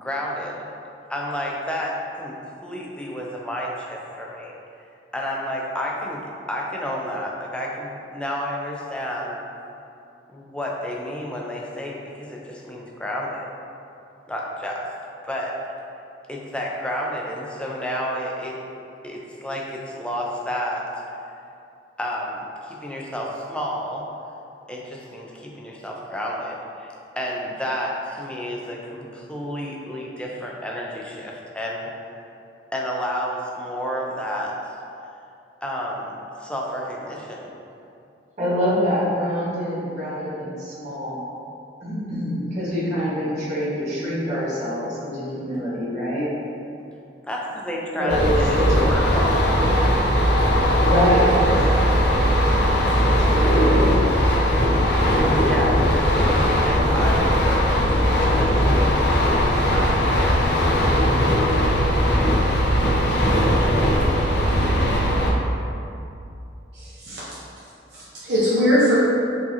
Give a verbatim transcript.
grounded. I'm like, that completely was a mind shift for me. And I'm like, I can, I can own that. Like I can, now I understand what they mean when they say, because it just means grounded. Not just, but it's that grounded. And so now it, it it's like it's lost that, um, keeping yourself small. It just means keeping yourself grounded. And that to me is a completely different energy shift and and allows more of that um, self-recognition. I love that, grounded rather than small. Because we've kind of been trained to shrink ourselves into humility, right? That's because they try to do it. Right. It's weird for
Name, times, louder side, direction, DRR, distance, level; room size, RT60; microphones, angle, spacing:
voice 1, 0.0-0.6 1.1-4.6 5.1-9.4 10.3-13.5 14.3-14.9 15.2-15.5 16.3-18.6 19.0-20.9 22.0-24.0 24.7-31.9 32.7-34.7 35.6-36.1 36.4-37.5 47.3-49.5 55.4-59.9, equal, 5° left, -3 dB, 0.4 m, -30 dB
voice 2, 38.4-41.2 41.8-46.3 48.0-48.9 50.8-52.3 53.0-54.0, equal, 40° right, -10 dB, 1.3 m, -25 dB
sound 1, 48.1-65.3, equal, 65° left, 0.6 m, -19 dB
voice 3, 66.7-67.2 67.9-69.0, equal, 65° right, -10 dB, 0.7 m, -21 dB
4.7 x 2.8 x 2.7 m, 2.6 s
head